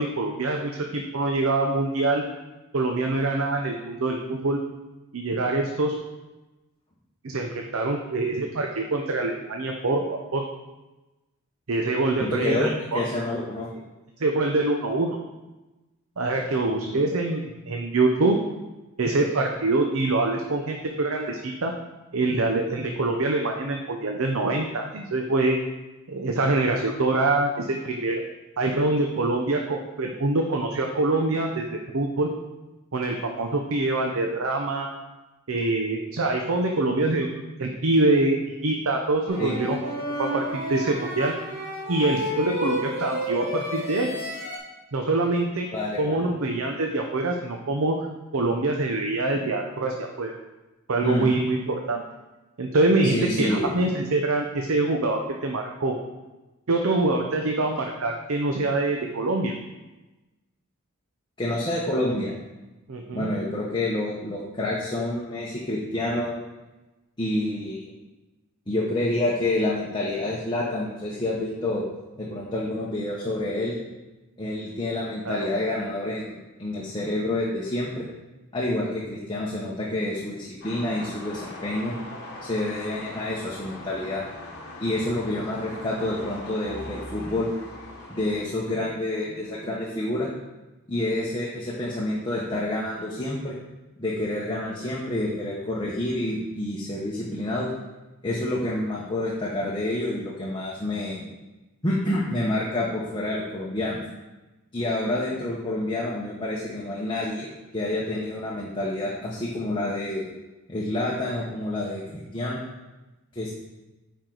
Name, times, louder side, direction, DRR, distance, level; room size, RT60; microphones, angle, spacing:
voice 1, 0.0-2.2 2.7-4.6 5.1-5.9 7.2-10.4 11.7-13.0 14.2-15.2 16.2-18.4 19.0-21.7 22.1-25.6 26.1-28.2 28.6-32.3 32.9-34.9 35.5-39.8 40.2-41.3 41.9-44.1 44.9-45.7 46.0-48.1 48.3-50.3 50.9-52.0 52.6-55.9 56.7-59.5 62.9-63.3 75.2-75.5, right 2 dB, 70° right, 2 dB, 0.7 m, -25 dB
voice 2, 12.2-12.7 12.9-13.7 16.7-16.9 39.4-39.6 45.7-46.3 51.0-51.4 53.0-53.7 61.4-62.3 63.1-66.4 67.2-67.9 68.7-71.8 72.2-73.8 74.4-78.0 78.5-82.0 82.4-84.2 84.8-87.5 88.1-90.3 90.9-93.6 94.0-97.7 98.2-101.2 101.8-104.0 104.7-107.5 107.7-110.2 110.7-112.6 113.3-113.5, left 1 dB, 20° left, -5 dB, 0.9 m, -28 dB
sound 1, 39.3-44.6, equal, 30° right, 2.2 m, -31 dB
sound 2, 80.6-88.4, left 2 dB, 50° left, 1.2 m, -40 dB
9.0 x 4.6 x 3.9 m, 1.1 s
head